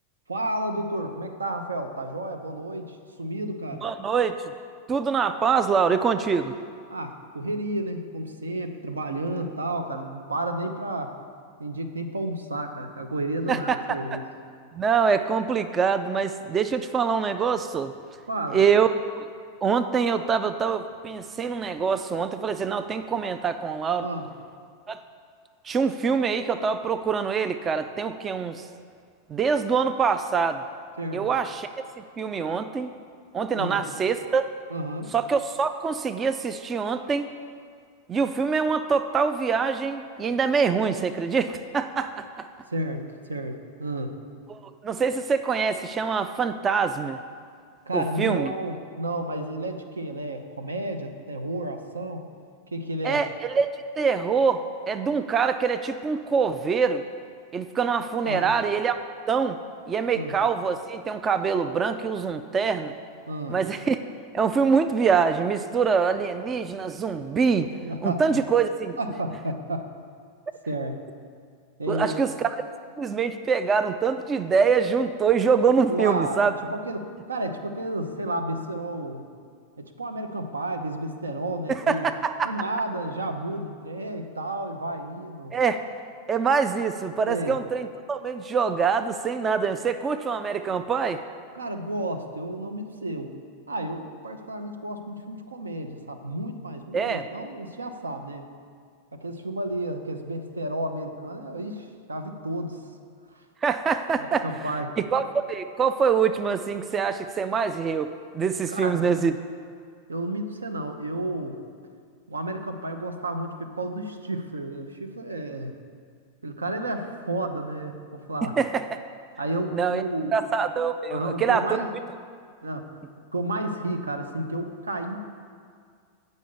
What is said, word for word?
Fala, Vitor. Como é que tá, Rafael? Tá joia? Boa noite. Sumido, cara? Boa noite. Tudo na paz, Laura, e contigo? Ah, correria, né? Como sempre, trabalhando e tal, cara. Não para nem pra. Tem dia que nem pra almoçar, cara. A correria não é. Não, é complicado, mas deixa eu te falar um negócio. Fala. Eu ontem eu tava, eu tava pensei num negócio ontem, eu falei assim, não, eu tenho que comentar com o Laura. Tinha um filme aí que eu tava procurando ele, cara, tem o quê? Uns desde o ano passado. Eu achei esse filme ontem, ontem não, na sexta, só que eu só consegui assistir ontem e o filme é uma total viagem e ainda é meio ruim, você acredita? Certo, certo. Uhum. Não sei se você conhece, chama Fantasma, o Cara, filme. Não, não, mas ele é de quê? Ele é comédia, terror, ação? O que que ele é? É, ele é de terror, é de um cara que ele é tipo um coveiro, ele fica numa funerária e ele é altão, e é meio calvo assim, tem um cabelo branco e usa um terno, mas é um filme muito viagem, mistura alienígena, zumbi, um tanto de coisa assim. Certo. Acho que os caras simplesmente pegaram um tanto de ideia, juntou e jogou no filme, sabe? Cara, é tipo aquele, sei lá, besterol. É tipo um American Pie, besterol, né? Assim, nada, já muda, e tal, e vai indo. É, é mais isso. Parece é. que é um trem totalmente jogado, sem nada. Você curte um American Pie? Cara, eu gosto. Eu não me sei. Ah, eu particularmente gosto de filme de comédia, sabe? Muito mais. É. Então, você já sabe, né? Aqueles filmes ali, aqueles besterol americanos. Ixi, tava todos. E qual foi, qual foi o último assim que você acha que você mais riu desses filmes desse? Eu não me sei não. Eu, o American Pie gostava muito de Paulo do Stifler. Né? O Stifler é. O cara ele é foda, né? Vou falar. Aí eu, não, ele é engraçadão mesmo. Aquele ator mais, muito. Não, o que eu mais ri, cara, assim, que eu caí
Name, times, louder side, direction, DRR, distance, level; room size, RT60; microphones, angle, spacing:
voice 1, 0.3-3.8 6.9-11.2 11.6-14.2 18.3-18.6 24.0-24.3 31.0-31.3 33.5-33.8 34.7-35.1 42.7-44.2 47.9-52.2 52.7-53.2 58.2-58.5 60.1-60.3 63.3-63.6 67.8-68.4 69.0-69.9 70.7-71.0 71.8-72.3 75.9-79.2 79.8-82.1 82.4-85.6 87.3-87.6 91.5-93.3 93.7-98.5 99.2-102.8 104.2-105.0 108.7-109.1 110.1-111.6 112.3-115.7 116.4-118.6 119.4-120.4 121.1-121.9 122.6-122.9 123.3-125.2, right 1 dB, 75° right, 6 dB, 0.6 m, -31 dB
voice 2, 3.8-4.3 4.9-6.5 13.5-14.0 14.7-17.9 18.5-18.9 19.2-19.3 19.6-24.1 24.9-25.0 25.6-28.7 29.3-30.6 31.1-31.7 32.0-32.9 33.3-34.5 35.1-37.3 38.1-42.5 44.5-47.2 47.9-48.5 53.0-53.7 54.0-57.0 57.5-59.0 59.3-59.6 59.9-62.9 63.5-64.0 64.3-67.7 68.0-69.0 71.9-72.6 73.0-76.5 81.7-82.5 85.5-85.8 86.3-91.2 96.9-97.3 103.6-104.5 105.0-105.2 105.5-109.3 118.4-118.8 119.7-120.0 120.3-121.8, right 6 dB, 20° right, 9 dB, 0.3 m, -24 dB
8.2 x 5.3 x 6.9 m, 2.1 s
figure-of-eight pair, 90°, 0 cm